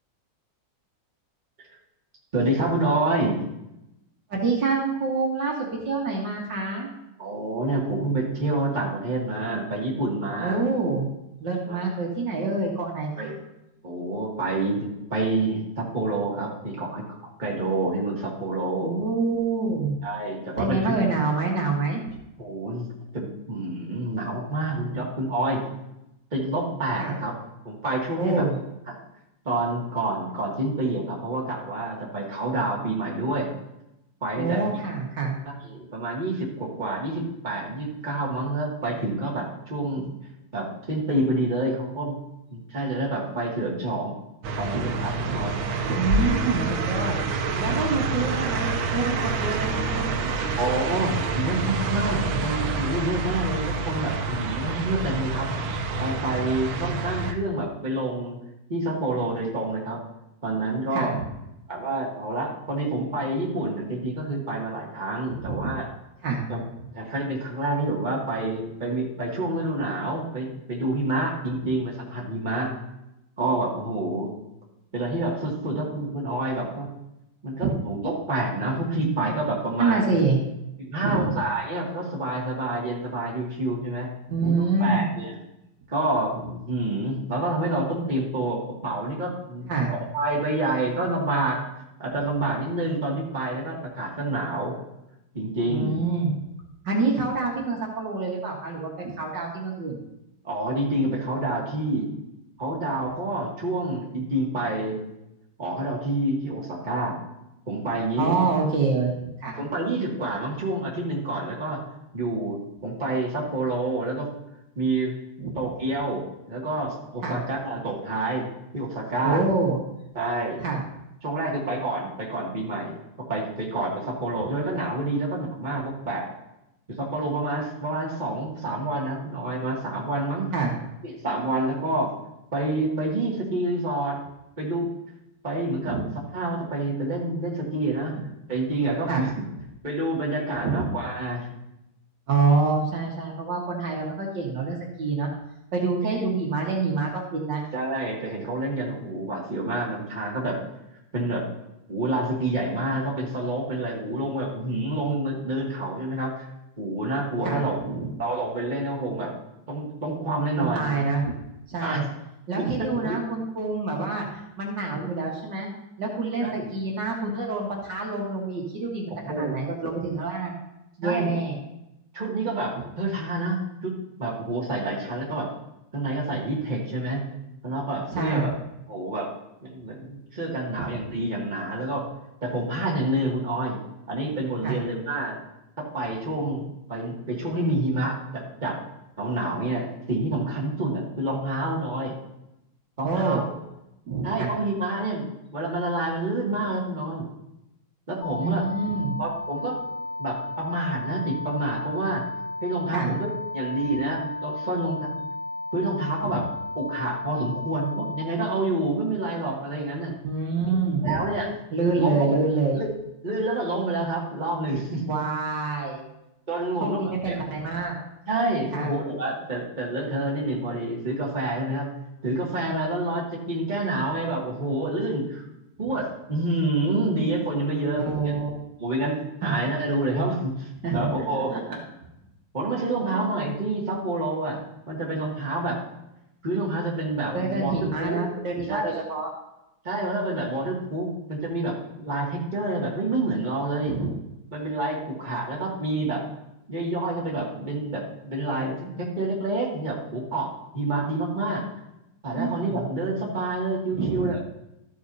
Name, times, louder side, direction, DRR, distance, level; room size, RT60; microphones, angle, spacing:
voice 1, 2.3-3.4 7.2-10.6 11.6-11.8 13.2-13.3 13.8-17.0 17.4-18.9 20.0-21.0 22.4-25.6 26.3-27.3 27.6-28.5 28.9-29.0 29.4-33.5 34.2-34.8 35.6-40.1 40.5-42.2 42.5-44.1 44.6-45.6 50.6-55.5 56.0-58.4 58.7-60.0 60.4-61.2 61.7-65.9 66.5-66.6 66.9-72.8 73.4-74.3 74.9-76.9 77.4-80.0 80.8-84.1 84.4-85.3 85.9-91.6 92.0-94.7 95.3-95.9 100.4-102.1 102.6-105.0 105.6-107.2 107.7-108.3 109.5-111.8 112.1-114.3 114.8-115.1 115.5-116.2 116.5-118.5 118.7-119.4 120.1-120.6 121.2-123.0 123.3-126.3 126.9-130.5 131.0-132.1 132.5-134.2 134.6-134.9 135.4-136.0 136.3-138.1 138.5-139.3 139.8-141.5 147.7-150.6 151.1-151.4 151.9-156.5 156.8-157.7 158.2-159.3 159.7-160.9 161.8-162.0 162.5-163.2 166.4-166.7 169.2-169.7 171.0-171.3 172.1-173.9 174.2-175.5 175.9-177.2 177.6-178.5 178.9-179.3 179.6-182.0 182.4-183.8 184.1-185.4 185.8-186.6 186.9-188.8 189.2-192.1 193.0-193.4 194.2-195.3 195.5-197.2 198.1-198.6 199.2-199.8 200.2-202.2 202.6-205.1 205.7-206.4 206.8-210.1 210.7-211.5 211.9-212.4 212.7-212.9 213.2-215.2 216.5-217.5 218.3-221.9 222.2-225.4 225.8-228.3 228.8-231.5 232.5-235.8 236.4-238.3 238.7-239.0 239.8-243.9 244.5-246.2 246.7-250.5 250.7-251.6 252.2-254.5, right 2 dB, 25° right, -4 dB, 2.3 m, -28 dB
voice 2, 4.3-6.9 10.4-11.1 11.4-13.4 18.8-20.0 20.6-22.0 24.9-25.0 27.0-27.1 28.2-28.6 34.4-35.4 44.7-44.8 45.3-45.4 45.9-47.2 47.6-50.1 52.3-52.4 60.9-61.2 65.3-65.7 66.2-66.4 71.6-71.7 77.6-77.7 79.8-80.4 81.0-81.3 84.3-85.0 89.7-89.9 95.7-96.3 96.9-100.0 108.2-109.6 115.4-115.6 117.2-117.4 119.2-119.8 120.6-120.8 130.5-130.7 135.8-136.0 139.1-139.2 140.6-140.9 142.3-145.3 145.7-147.6 157.4-158.1 160.6-161.2 161.7-162.1 162.5-164.3 164.6-165.7 166.0-170.6 171.0-171.6 178.1-178.5 184.6-184.8 193.0-193.5 194.1-194.5 198.4-199.2 202.9-203.1 206.2-206.5 210.2-211.1 211.7-212.8 215.1-216.0 216.8-217.9 218.7-218.9 228.0-228.5 229.4-229.5 230.8-231.8 233.1-233.3 237.3-239.3 243.9-244.1 252.4-252.9 254.0-254.3, right 4 dB, 65° right, -2 dB, 2.2 m, -26 dB
sound 1, 44.4-57.3, right 3 dB, 80° right, 1.6 m, -27 dB
sound 2, 198.2-208.2, left 1 dB, 70° left, 1.0 m, -33 dB
13.5 x 8.6 x 2.8 m, 0.86 s
omnidirectional pair, 2.1 m